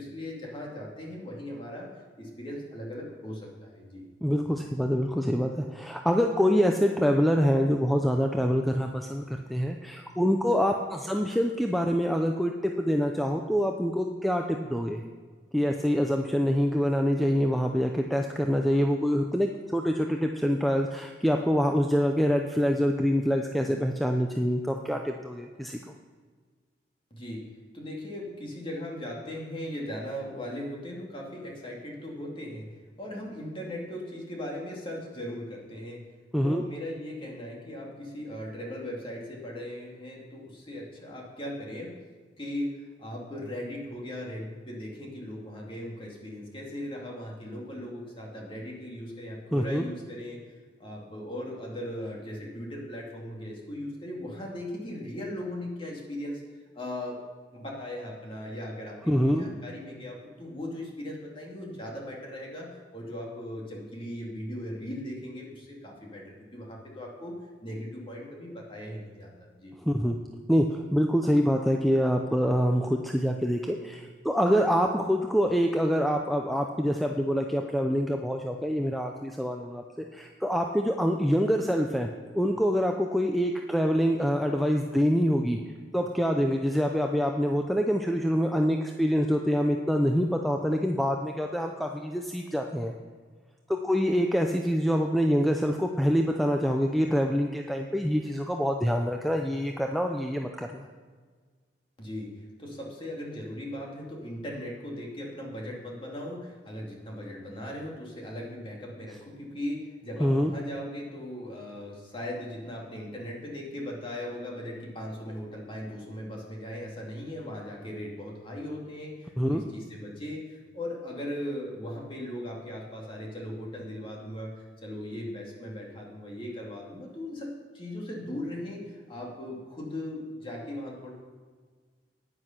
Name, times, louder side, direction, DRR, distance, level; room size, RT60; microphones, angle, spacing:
voice 1, 0.0-1.9 2.2-4.0 27.1-27.4 27.7-36.0 36.4-41.9 42.4-50.4 50.8-56.4 56.7-57.2 57.5-67.3 67.6-69.7 102.0-131.1, left 1 dB, 30° left, -2 dB, 2.4 m, -38 dB
voice 2, 4.2-15.0 15.5-25.8 36.3-36.6 49.5-49.9 59.1-59.5 69.8-70.2 70.5-82.1 82.3-85.6 85.9-92.9 93.8-100.9 110.2-110.5 119.4-119.6, equal, ahead, 2 dB, 0.5 m, -25 dB
9.8 x 9.7 x 5.9 m, 1.5 s
head